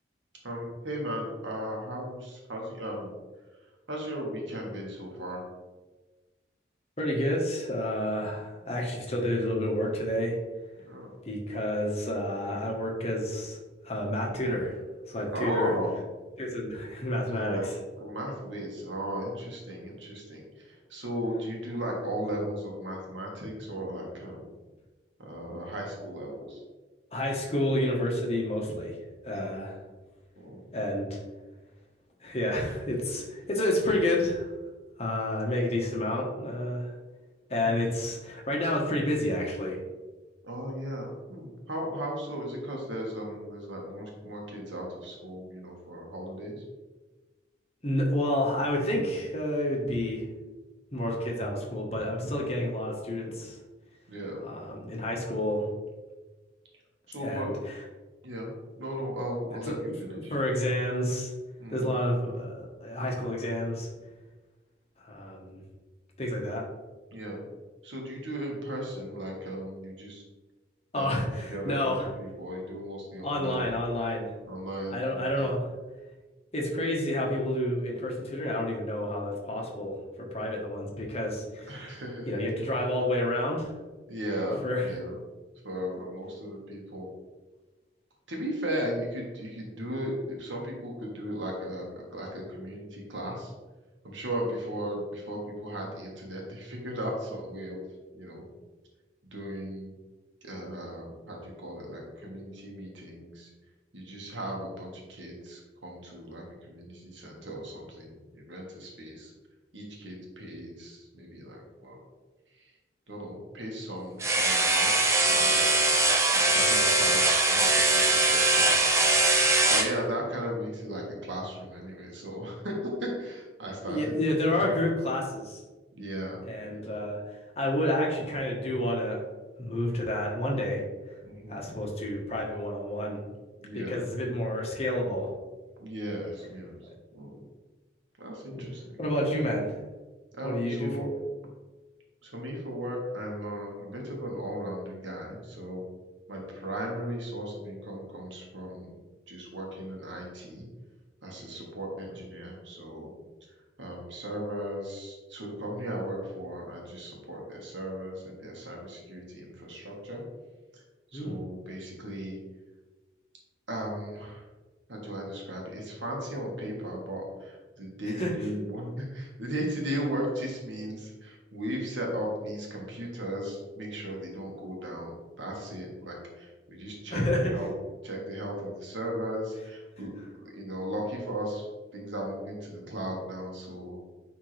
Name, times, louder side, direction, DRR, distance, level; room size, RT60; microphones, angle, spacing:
voice 1, 0.4-3.1 3.9-5.4 10.8-11.1 15.3-15.9 17.3-17.7 18.0-24.5 25.2-26.6 29.3-29.6 30.4-30.6 37.6-37.9 40.4-46.6 52.2-52.3 54.1-54.4 57.1-57.5 58.2-58.5 58.8-60.3 61.6-61.9 67.1-67.4 67.8-70.2 70.9-71.1 71.5-73.6 74.5-75.5 81.7-82.4 84.1-85.2 85.6-87.1 88.3-93.5 94.0-97.8 98.1-98.4 99.2-99.9 100.4-103.5 103.9-109.3 109.7-112.0 113.1-115.8 116.3-119.1 119.7-124.2 124.4-124.8 125.9-126.4 126.7-126.9 131.2-131.6 133.6-134.0 135.8-136.8 137.1-137.4 138.2-139.0 140.3-141.1 142.2-145.8 146.3-149.0 149.3-150.6 151.2-153.1 153.8-160.2 160.7-160.8 161.1-162.4 163.7-164.5 164.9-175.1 175.4-177.7 178.0-180.1 180.5-184.0, equal, 80° right, -1 dB, 1.6 m, -36 dB
voice 2, 7.0-10.4 11.2-13.6 13.8-14.8 15.1-15.7 16.4-17.8 27.1-29.0 29.2-29.8 30.7-31.2 32.2-34.5 35.0-36.9 37.5-39.8 47.8-50.2 50.9-53.6 54.4-55.7 57.2-57.8 59.6-61.3 61.7-63.9 65.0-65.6 66.2-66.7 70.9-72.1 73.2-74.3 74.9-75.6 76.5-81.8 82.3-83.7 84.6-84.9 123.9-125.6 126.4-129.2 129.6-130.8 131.5-133.2 133.7-135.3 138.5-138.7 139.0-139.8 140.4-141.1 161.1-161.4 168.0-168.3 177.1-177.5, left 1 dB, 35° left, -1 dB, 1.3 m, -30 dB
sound 1, 114.2-119.9, right 2 dB, 15° right, 0.6 m, -22 dB
10.0 x 3.7 x 3.3 m, 1.2 s
head